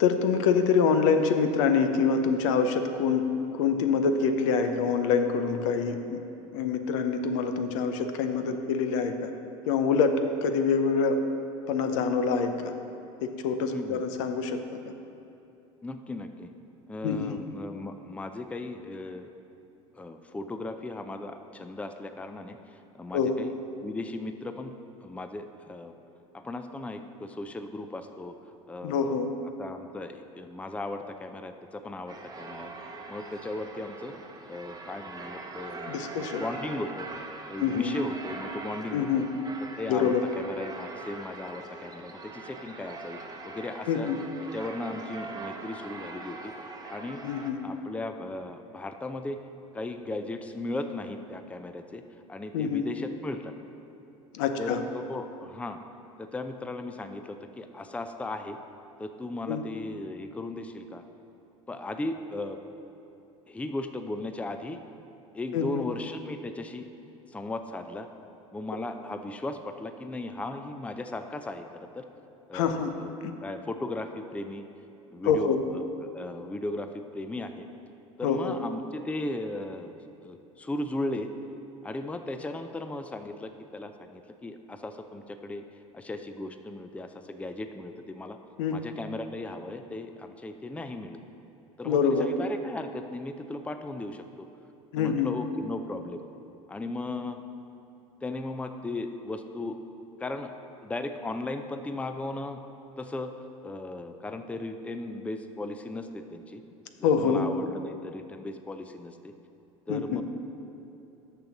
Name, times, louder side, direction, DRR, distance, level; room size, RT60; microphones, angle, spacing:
voice 1, 0.0-3.2 3.5-6.2 6.5-9.3 9.7-10.1 10.4-11.2 11.7-12.7 13.2-14.6 17.0-17.4 23.1-23.4 28.8-29.3 35.9-36.4 37.6-37.9 38.9-39.2 39.9-40.2 43.9-44.2 47.2-47.6 52.5-52.9 54.3-54.8 59.5-59.6 65.5-65.9 72.5-72.9 73.2-73.3 75.2-75.6 78.2-78.5 88.6-88.8 91.8-92.3 94.9-95.3 107.0-107.4 109.9-110.2, left 6 dB, 75° left, 7 dB, 0.7 m, -25 dB
voice 2, 13.7-14.0 15.8-16.5 16.9-19.3 19.9-22.6 22.9-23.5 23.8-24.7 25.0-25.9 26.3-28.3 28.7-29.2 29.6-32.7 33.1-34.1 34.5-37.1 37.5-39.2 39.8-44.1 44.5-46.5 46.9-47.2 47.6-49.4 49.7-52.0 52.3-53.5 54.6-55.8 56.2-58.6 59.0-61.0 61.7-62.6 63.5-64.8 65.3-66.9 67.3-68.1 68.5-72.0 72.5-73.1 73.4-74.6 75.1-77.7 78.2-79.9 80.2-81.3 81.8-85.6 85.9-88.4 88.7-91.2 91.8-94.5 95.0-96.2 96.7-97.4 98.2-99.8 100.2-100.5 100.8-102.6 103.0-103.3 103.6-106.6 107.0-109.3 109.9-110.2, left 2 dB, 10° left, 7 dB, 0.4 m, -36 dB
sound 1, 32.1-47.5, right 3 dB, 25° right, 0.9 m, -42 dB
6.7 x 6.4 x 5.8 m, 2.7 s
hypercardioid pair, 85°, 16 cm